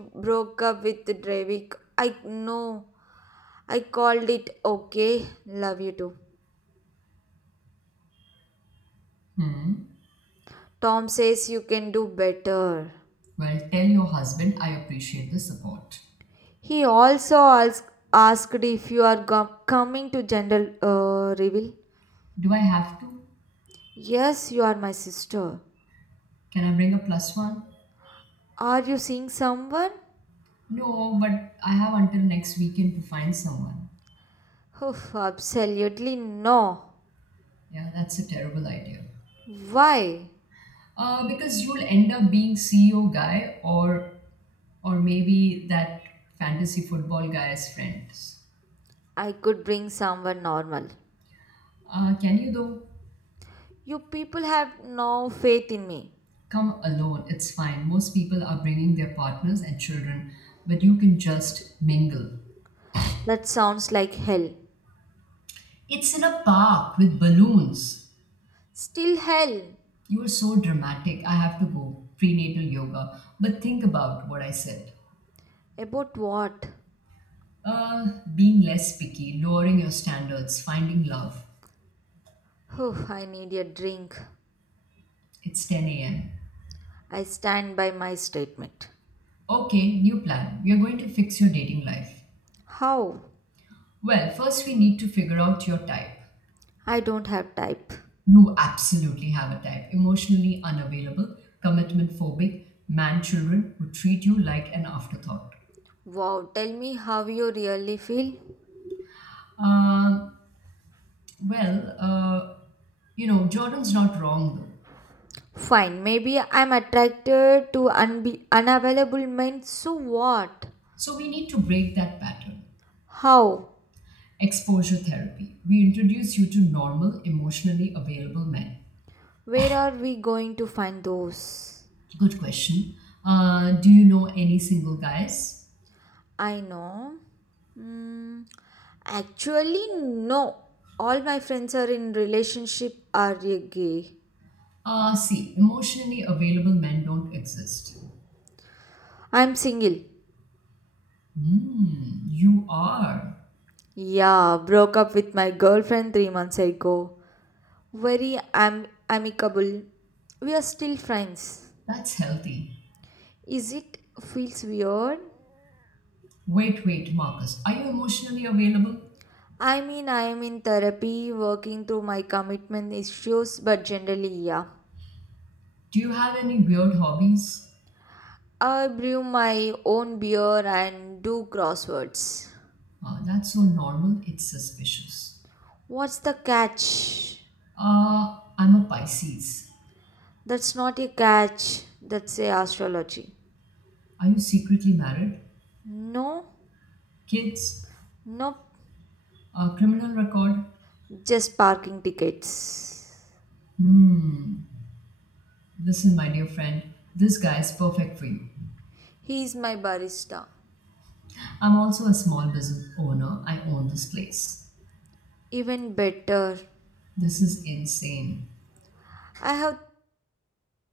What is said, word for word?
Broke up with Dravik. I know. I called it okay. Love you too. Hmm. Tom says you can do better. Well, tell your husband I appreciate the support. He also asked, asked if you are go- coming to general uh, reveal. Do I have to? Yes, you are my sister. Can I bring a plus one? Are you seeing someone? No, but I have until next weekend to find someone. Oof, absolutely no. Yeah, that's a terrible idea. Why? Uh, because you'll end up being C E O guy or or maybe that fantasy football guy's friends. I could bring someone normal. Uh, can you though? You people have no faith in me. Come alone, it's fine. Most people are bringing their partners and children, but you can just mingle. That sounds like hell. It's in a park with balloons. Still hell. You are so dramatic. I have to go. Prenatal yoga. But think about what I said. About what? Uh, being less picky, lowering your standards, finding love. Oh, I need a drink. It's ten a m. I stand by my statement. Okay, new plan. We are going to fix your dating life. How? Well, first we need to figure out your type. I don't have type. You absolutely have a type. Emotionally unavailable, commitment phobic, man children who treat you like an afterthought. Wow, tell me how you really feel. Um, well, uh, you know, Jordan's not wrong though. Fine, maybe I'm attracted to unbe- unavailable men, so what? So we need to break that pattern. How? Exposure therapy. We introduce you to normal, emotionally available men. Where are we going to find those? Good question. Uh, do you know any single guys? I know. Hmm. Actually, no. All my friends are in relationship are gay. Uh, see, emotionally available men don't exist. I'm single. Hmm, you are. Yeah, broke up with my girlfriend three months ago. Very am- amicable. We are still friends. That's healthy. Is it feels weird? Wait, wait, Marcus. Are you emotionally available? I mean, I am in therapy, working through my commitment issues, but generally, yeah. Do you have any weird hobbies? I brew my own beer and do crosswords. Uh, that's so normal, it's suspicious. What's the catch? Uh, I'm a Pisces. That's not a catch, that's a astrology. Are you secretly married? No, Kids? nope, A criminal record? just parking tickets. Hmm. Listen, my dear friend, this guy is perfect for you. He's my barista. I'm also a small business owner. I own this place. Even better, This is insane. I have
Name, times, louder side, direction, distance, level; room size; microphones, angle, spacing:
voice 1, 0.0-1.6 2.0-2.8 3.7-6.1 10.5-12.9 16.6-17.8 18.1-21.7 24.0-25.6 28.6-30.0 34.8-36.8 39.5-40.3 49.2-50.9 53.9-56.1 63.3-64.5 68.8-69.8 75.8-76.7 82.7-84.3 87.1-88.7 92.7-93.2 96.9-98.0 106.1-109.0 115.6-120.7 123.1-123.6 129.5-131.8 136.4-137.2 137.8-138.5 139.1-140.5 141.0-144.1 149.0-150.0 154.0-157.1 157.9-159.8 160.4-161.7 163.5-163.8 164.2-165.3 169.6-174.7 178.1-178.3 178.6-182.5 185.9-187.4 190.5-193.2 195.8-196.4 198.3-198.5 201.1-203.0 209.3-210.4 215.5-216.6 219.1-219.8, right 3 dB, 15° right, 0.4 m, -24 dB
voice 2, 9.4-9.8 13.4-16.0 22.4-23.2 23.7-23.8 26.5-27.6 28.0-28.2 30.7-33.9 37.7-39.1 39.4-39.5 41.0-44.0 44.8-45.9 46.4-48.3 51.9-52.8 56.5-60.2 60.7-62.3 62.9-63.2 65.9-68.0 70.1-71.9 72.2-74.8 77.6-81.3 85.4-86.3 89.5-92.1 94.0-96.1 98.3-101.3 101.6-102.5 102.9-105.4 109.1-110.2 111.4-112.5 113.2-114.7 121.0-122.6 124.4-128.7 129.6-129.7 132.1-132.9 133.2-135.5 144.8-147.8 151.4-153.3 161.9-162.7 166.5-169.1 175.9-177.6 183.0-185.3 187.8-189.6 194.2-195.3 197.3-197.7 199.5-200.6 203.8-204.9 205.8-206.8 207.1-208.7 211.3-214.5 217.2-218.4, right 1 dB, 80° right, 2.0 m, -23 dB
20.5 x 8.3 x 4.2 m
head